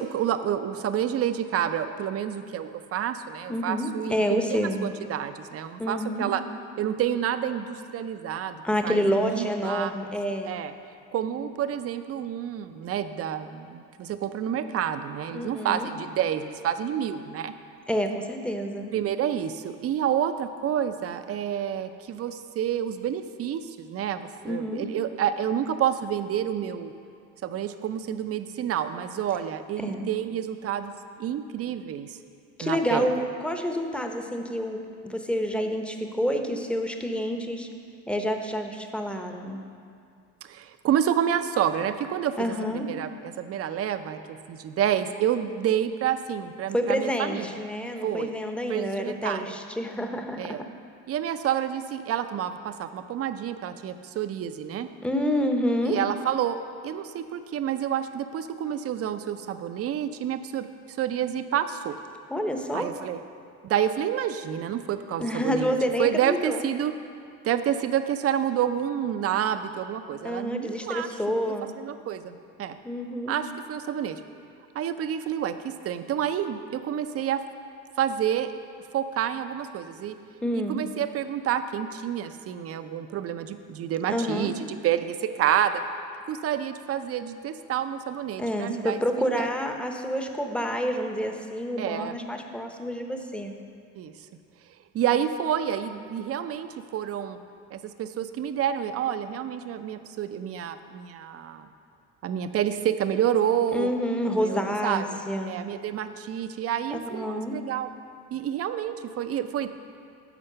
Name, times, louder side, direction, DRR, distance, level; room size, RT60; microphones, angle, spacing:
voice 1, 0.0-4.2 4.5-6.4 6.8-9.9 10.4-10.7 11.1-17.5 18.9-26.9 27.4-30.9 31.2-32.2 32.6-33.1 40.4-47.5 48.0-48.3 48.7-49.5 50.4-50.6 51.1-54.9 55.8-62.0 62.7-63.2 63.6-66.9 67.4-71.1 71.5-72.8 73.3-74.2 74.7-75.5 75.8-77.4 78.0-78.5 78.9-80.2 80.5-85.8 86.3-89.0 89.3-89.5 91.8-92.1 94.0-94.1 94.9-97.4 97.7-101.7 102.2-103.9 104.3-105.2 105.5-107.9 108.3-109.7, right 9 dB, 45° right, 10 dB, 0.6 m, -29 dB
voice 2, 3.5-4.8 5.8-6.3 8.6-10.6 15.3-15.9 17.9-18.9 24.4-24.9 29.8-30.0 32.6-37.7 38.1-39.6 42.4-42.9 46.7-50.7 55.0-56.0 62.3-62.9 65.2-66.6 70.2-71.7 72.8-73.3 80.4-80.7 84.1-84.5 88.4-93.5 103.7-105.6 106.9-107.6, equal, 5° left, 4 dB, 0.8 m, -28 dB
11.0 x 4.4 x 6.7 m, 2.3 s
supercardioid pair, 85°, 32 cm